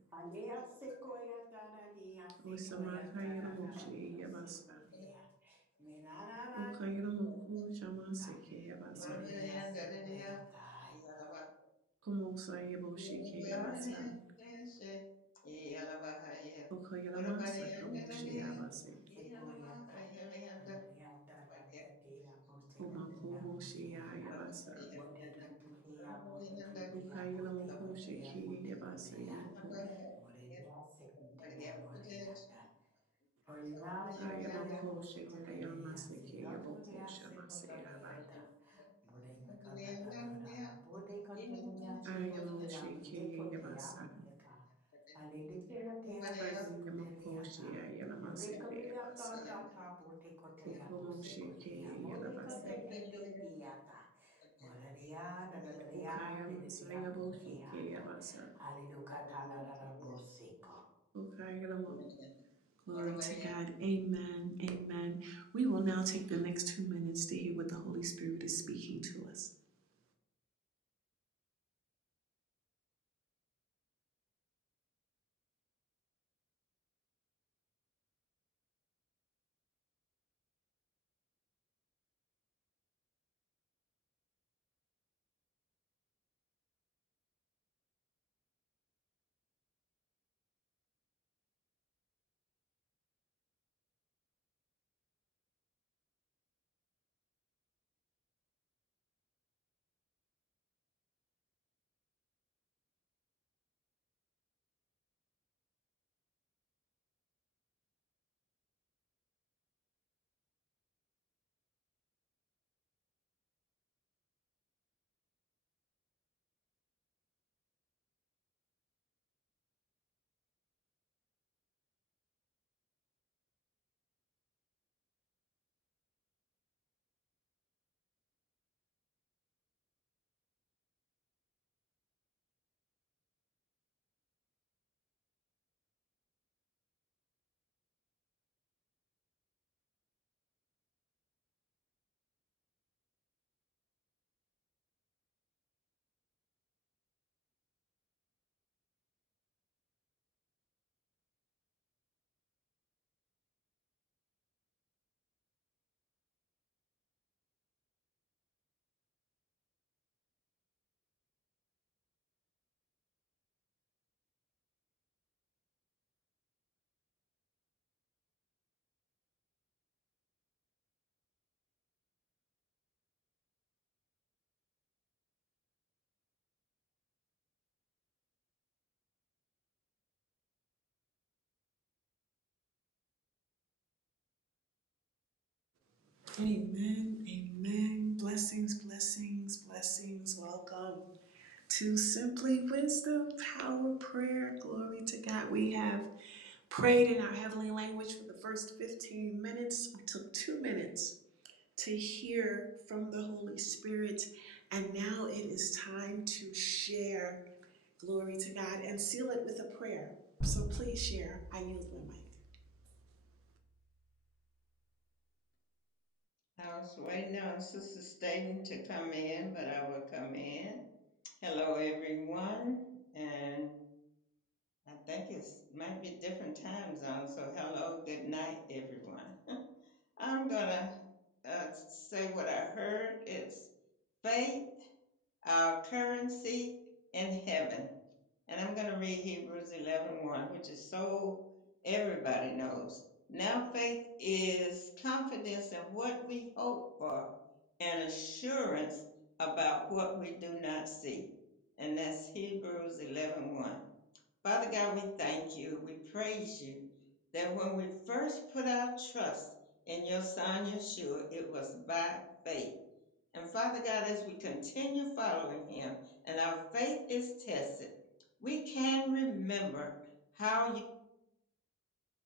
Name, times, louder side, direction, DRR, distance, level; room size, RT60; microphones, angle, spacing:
voice 1, 0.1-6.7 8.2-8.7 8.9-10.9 18.3-20.2 20.6-24.3 24.9-29.4 29.8-32.6 33.5-44.6 45.1-47.7 48.2-60.8, equal, 10° right, -4 dB, 0.6 m, -51 dB
voice 2, 2.4-4.9 6.5-9.3 12.0-14.2 16.7-18.9 22.8-25.0 26.9-29.9 34.2-38.2 42.0-44.3 46.4-48.6 50.6-52.7 55.9-58.5 61.1-62.0 62.9-69.5 186.2-201.1 201.4-210.1 210.4-212.2, right 4 dB, 70° right, 5 dB, 0.3 m, -39 dB
voice 3, 9.0-10.4 10.9-11.4 13.0-15.0 15.4-16.7 17.1-18.6 19.1-20.8 21.5-21.8 22.8-23.2 24.3-25.5 26.0-26.9 27.7-28.1 29.3-30.1 30.5-30.7 31.3-32.5 33.7-34.8 37.7-38.4 39.5-40.8 41.3-42.7 45.1-45.2 46.1-46.7 48.5-48.6 49.3-49.7 50.7-50.8 51.2-51.4 52.5-53.4 54.6-54.7 55.5-56.2 59.1-59.7 59.9-60.2 61.9-62.3 62.9-63.6 216.6-220.8 221.4-222.9 223.1-223.8 224.9-229.6 230.2-231.0 231.4-233.7 234.2-234.9 235.4-236.7 237.1-237.9 238.5-241.3 241.8-243.0 243.3-247.3 247.8-249.0 249.4-251.3 251.8-253.8 254.4-256.8 257.3-259.5 259.9-262.7 263.3-267.9 268.4-269.9 270.3-270.8, left 2 dB, 40° left, 2 dB, 0.4 m, -39 dB
sound 1, 210.4-213.2, equal, 80° left, 1.2 m, -41 dB
2.4 x 2.2 x 2.7 m, 0.81 s
head